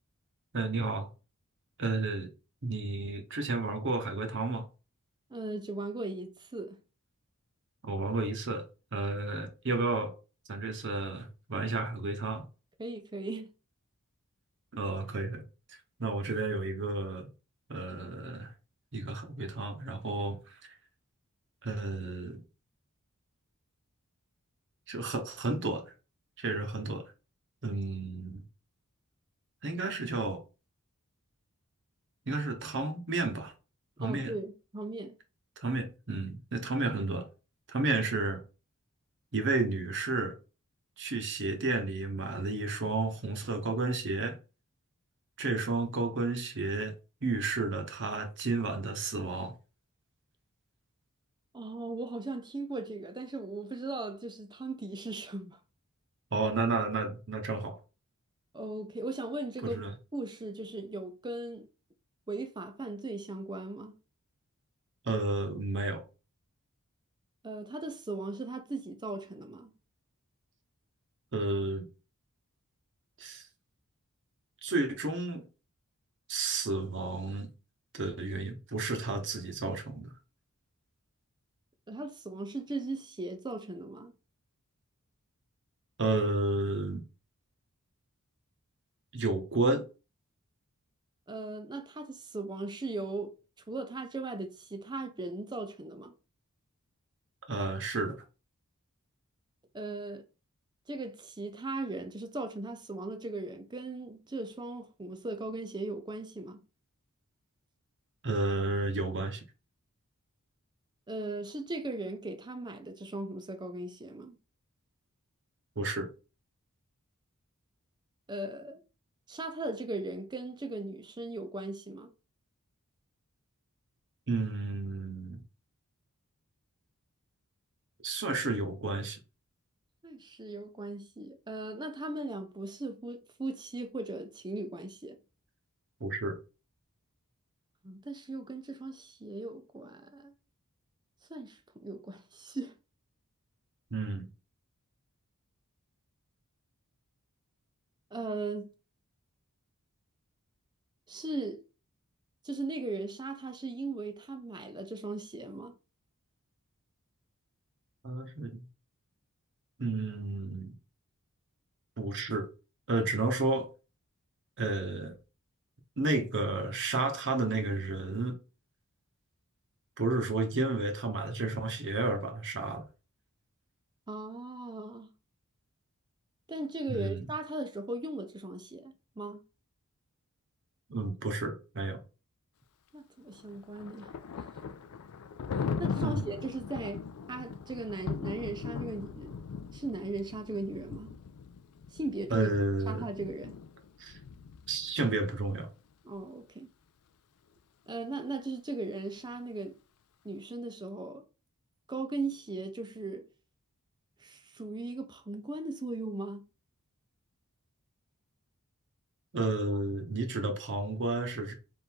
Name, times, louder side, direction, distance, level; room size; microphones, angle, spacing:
voice 1, 0.5-1.1 1.8-2.3 2.6-4.6 7.8-8.6 8.9-10.1 10.5-12.5 14.7-15.4 15.7-17.3 17.7-18.5 18.9-20.4 21.6-22.4 24.9-25.9 26.4-27.0 27.6-28.4 29.6-30.4 32.3-33.5 34.0-34.3 35.6-37.3 37.7-38.4 39.3-40.4 41.0-44.4 45.4-46.9 47.2-49.5 56.3-57.8 59.6-59.9 65.0-66.0 71.3-71.9 73.2-73.5 74.6-75.4 76.3-77.5 77.9-80.1 86.0-87.0 89.1-89.8 97.5-98.2 108.2-109.4 115.8-116.1 124.3-125.4 128.0-129.2 136.0-136.4 143.9-144.3 158.0-158.6 159.8-160.7 162.0-162.5 162.9-163.7 164.6-165.2 166.0-168.4 170.0-172.8 176.9-177.3 180.9-182.0 186.0-186.2 192.3-193.1 194.0-194.2 194.7-195.7 209.3-211.5, right 3 dB, 55° right, 0.9 m, -32 dB
voice 2, 5.3-6.8 12.8-13.5 34.0-35.2 51.5-55.6 58.5-59.8 60.1-61.7 62.3-64.0 67.4-69.7 81.9-84.1 91.3-93.3 93.7-96.1 99.7-100.2 100.9-106.6 111.1-114.4 118.3-118.8 119.3-122.1 130.0-135.2 137.8-140.3 141.3-142.7 148.1-148.7 151.1-151.6 152.4-155.7 174.1-175.1 176.5-179.4 182.9-184.5 185.8-189.4 189.7-191.2 191.9-192.5 192.8-193.6 196.0-196.7 197.9-199.8 200.2-201.2 201.9-203.2 204.2-206.4, right 2 dB, 20° right, 0.5 m, -38 dB
Thunder, 183.3-195.1, left 6 dB, 75° left, 0.4 m, -39 dB
3.7 x 2.6 x 4.4 m
head